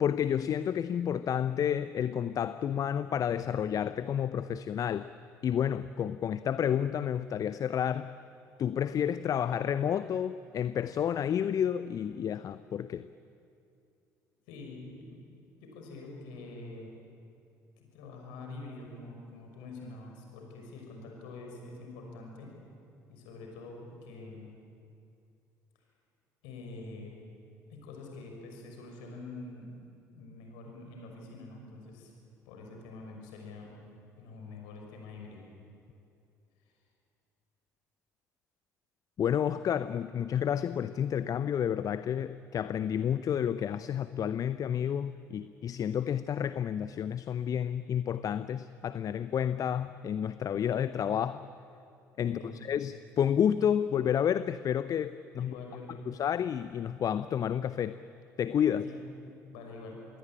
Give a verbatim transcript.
porque yo siento que es importante el contacto humano para desarrollarte como profesional. Y bueno, con, con esta pregunta me gustaría cerrar. ¿Tú prefieres trabajar remoto, en persona, híbrido? Y, y ajá, ¿por qué? Sí, yo considero que, que trabajar híbrido, como, como tú mencionabas, porque sí, el contacto es, es importante y sobre todo porque eh, hay cosas que pues, se solucionan mejor en, en la oficina, ¿no? Entonces, por ese tema me gustaría, digamos, mejor el tema híbrido. Bueno, Oscar, mu- muchas gracias por este intercambio. De verdad que, que aprendí mucho de lo que haces actualmente, amigo, y, y siento que estas recomendaciones son bien importantes a tener en cuenta en nuestra vida de trabajo. Entonces, fue un gusto volver a verte. Espero que nos Igual, volvamos a Jordi. cruzar y, y nos podamos tomar un café. Te cuidas. Sí, vale, igual.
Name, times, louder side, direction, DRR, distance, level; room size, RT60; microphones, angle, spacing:
voice 1, 0.0-5.1 5.4-8.1 8.6-13.1 39.2-51.5 52.2-55.5 56.1-58.0 58.4-58.9, left 9 dB, 45° left, 14 dB, 0.7 m, -30 dB
voice 2, 14.5-15.3 15.6-16.9 17.8-22.5 23.1-24.5 26.4-27.1 27.7-29.8 30.1-32.1 32.4-33.8 34.2-35.5 52.2-52.6 55.4-56.1 58.7-59.0 59.5-60.0, left 3 dB, 65° left, 1 dB, 6.1 m, -45 dB
27.5 x 21.5 x 8.8 m, 2.6 s
figure-of-eight pair, 55°, 9 cm